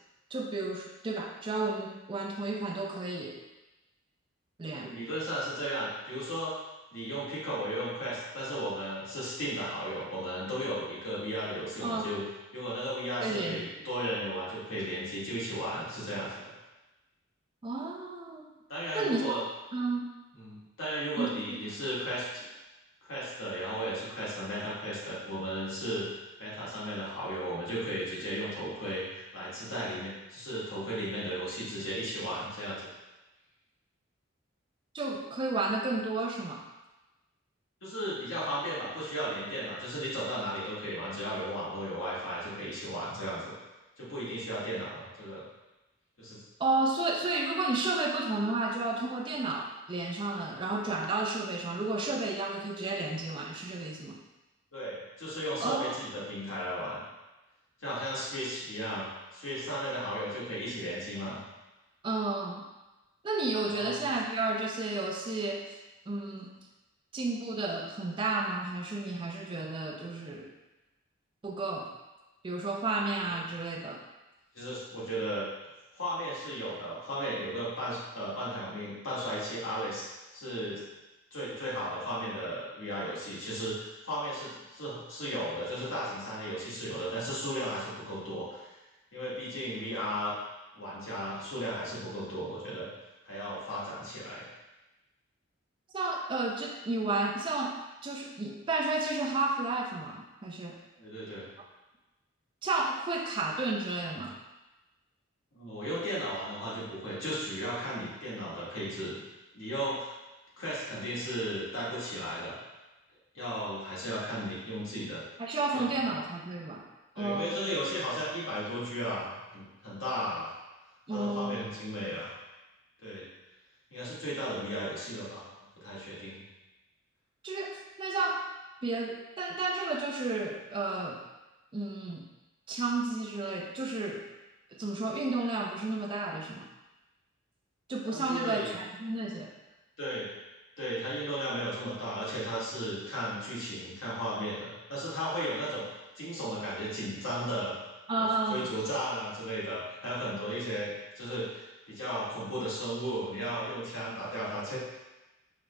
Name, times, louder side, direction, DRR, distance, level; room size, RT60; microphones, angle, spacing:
voice 1, 0.3-3.4 4.6-4.9 11.8-12.1 13.2-13.6 17.6-18.5 18.9-19.4 19.7-20.1 21.2-21.6 34.9-36.6 46.6-54.2 55.6-56.0 62.0-62.6 63.2-65.7 66.1-66.5 67.1-70.5 71.4-71.9 72.4-74.0 95.9-97.8 98.0-100.8 102.6-104.4 115.4-116.8 117.2-117.5 121.1-121.6 127.4-128.4 128.8-131.2 131.7-132.2 132.7-134.2 134.7-136.7 137.9-139.5 148.1-148.7, right 2 dB, 25° right, 1 dB, 0.3 m, -32 dB
voice 2, 4.7-6.5 6.9-12.2 12.5-16.5 18.7-19.4 20.3-22.4 23.0-26.1 26.4-32.9 37.8-43.5 44.0-45.4 46.2-46.4 54.7-57.0 57.8-61.4 63.6-64.0 74.5-75.4 75.9-80.1 80.3-80.8 81.3-88.8 89.1-90.4 90.7-92.9 93.2-94.4 101.0-101.5 105.5-109.2 109.5-110.2 110.6-112.6 113.3-115.2 115.7-116.0 117.2-120.5 121.1-122.3 123.0-123.3 123.9-125.5 125.8-126.4 138.0-138.8 140.0-140.3 140.8-145.8 146.1-147.8 148.2-154.8, equal, 85° left, -7 dB, 1.4 m, -35 dB
4.8 x 2.0 x 3.2 m, 1.0 s
head